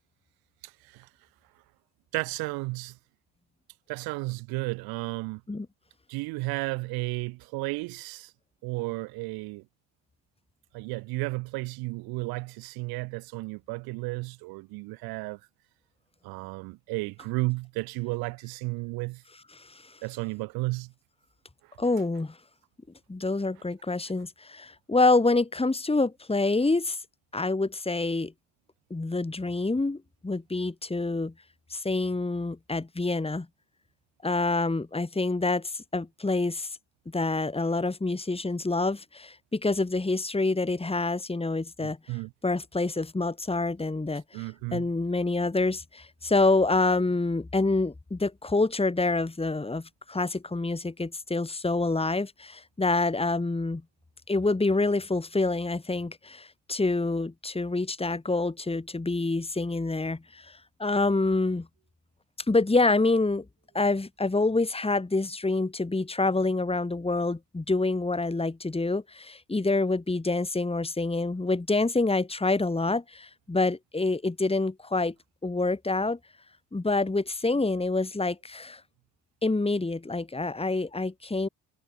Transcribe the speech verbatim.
That sounds that sounds good. Um, Mm. do you have a place or a uh, yeah? Do you have a place you would like to sing at that's on your bucket list, or do you have um, a group that you would like to sing with that's on your bucket list? Oh, those are great questions. Well, when it comes to a place, I would say the dream would be to sing at Vienna. Um, I think that's a place that a lot of musicians love because of the history that it has. You know, it's the Mm-hmm. birthplace of Mozart and the, Mm-hmm. and many others. So, um, and the culture there of the of classical music, it's still so alive that um, it would be really fulfilling. I think to to reach that goal to to be singing there. Um, but yeah, I mean, i've i've always had this dream to be traveling around the world doing what I like to do, either would be dancing or singing. With dancing I tried a lot, but it, it didn't quite work out. But with singing it was like immediate, like i i, I came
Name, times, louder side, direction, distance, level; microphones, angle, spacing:
voice 1, 0.6-1.1 2.1-3.0 3.9-5.4 6.1-8.3 8.6-9.6 10.7-15.4 16.2-19.2 20.0-20.9 41.8-42.3 44.3-44.9, right 25 dB, 90° right, 1.3 m, -33 dB
voice 2, 19.6-20.0 21.8-22.4 23.1-27.0 27.3-28.3 28.9-31.3 31.7-33.5 34.2-36.8 37.1-42.0 42.4-53.8 54.3-61.7 62.5-63.4 63.7-75.1 75.4-76.2 76.7-78.8 79.4-81.5, left 3 dB, 15° left, 3.3 m, -27 dB
supercardioid pair, 70°, 35 cm